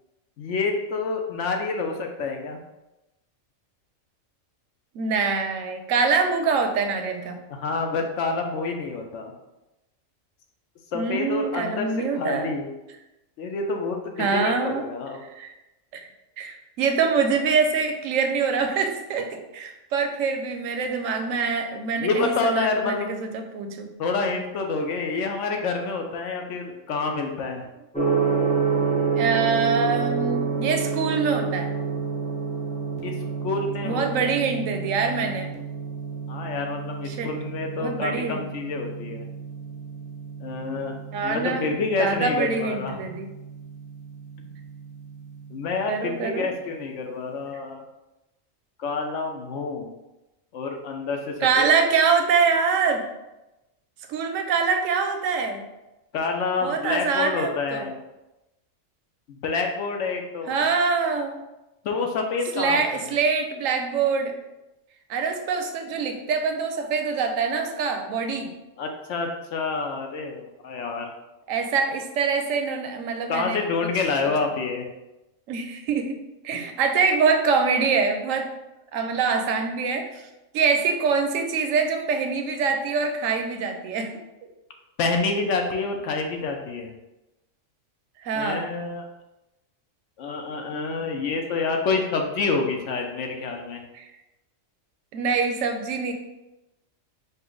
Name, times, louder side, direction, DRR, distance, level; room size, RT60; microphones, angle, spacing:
voice 1, 0.4-2.6 7.5-9.3 10.9-12.7 13.4-15.2 22.0-23.1 24.0-27.6 33.0-33.1 33.4-34.3 36.3-39.2 40.4-40.9 41.2-43.0 45.5-47.8 48.8-49.9 50.5-51.7 56.1-58.0 59.3-60.6 61.8-63.1 68.8-71.1 73.3-74.9 76.5-76.6 85.0-86.9 88.3-89.1 90.2-93.8, left 4 dB, 70° left, 3 dB, 0.9 m, -28 dB
voice 2, 4.9-7.4 10.9-12.5 14.2-14.8 15.3-15.5 15.9-16.0 16.4-23.9 29.1-31.7 33.8-35.5 37.1-37.3 37.8-38.4 41.1-41.7 42.0-43.3 45.9-46.5 51.4-53.1 54.1-55.6 56.6-57.9 60.5-61.4 62.5-64.3 65.1-68.5 71.5-73.6 75.5-76.2 76.4-78.5 78.9-80.2 80.5-84.1 88.2-88.7 93.9-94.1 95.1-96.1, right 5 dB, 80° right, 6 dB, 1.0 m, -24 dB
Gong, 27.9-45.8, right 5 dB, 10° left, 0.5 m, -29 dB
5.4 x 2.2 x 3.8 m, 0.98 s
omnidirectional pair, 1.4 m